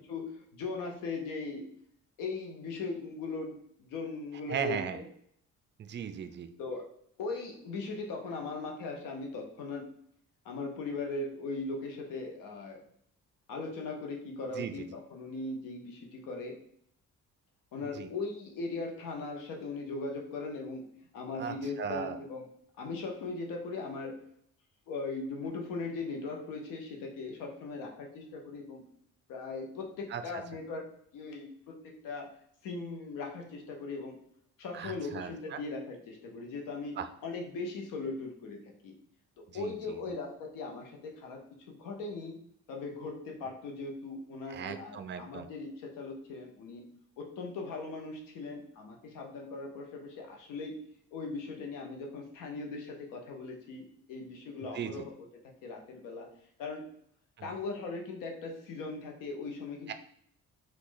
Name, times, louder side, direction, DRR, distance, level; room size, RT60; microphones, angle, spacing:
voice 1, 0.1-1.6 2.2-5.0 6.6-6.8 7.2-9.8 10.4-12.8 13.5-16.6 17.7-20.8 21.1-22.4 22.8-24.1 24.9-28.8 29.3-30.8 31.1-32.3 32.6-34.2 34.6-37.0 37.2-38.9 39.5-41.4 41.7-42.3 42.7-46.8 47.2-50.8 51.1-55.1 55.6-56.3 56.6-56.8 57.4-59.9, left 3 dB, 85° left, 1 dB, 0.8 m, -39 dB
voice 2, 4.5-5.0 5.8-6.5 14.6-14.8 17.8-18.1 21.4-22.2 30.1-30.2 34.7-35.6 37.0-37.1 39.5-40.0 44.5-45.5 54.7-55.0 57.4-57.6 59.9-60.0, right 7 dB, 35° right, 9 dB, 0.4 m, -38 dB
2.9 x 2.4 x 3.7 m, 0.66 s
cardioid pair, 85°, 32 cm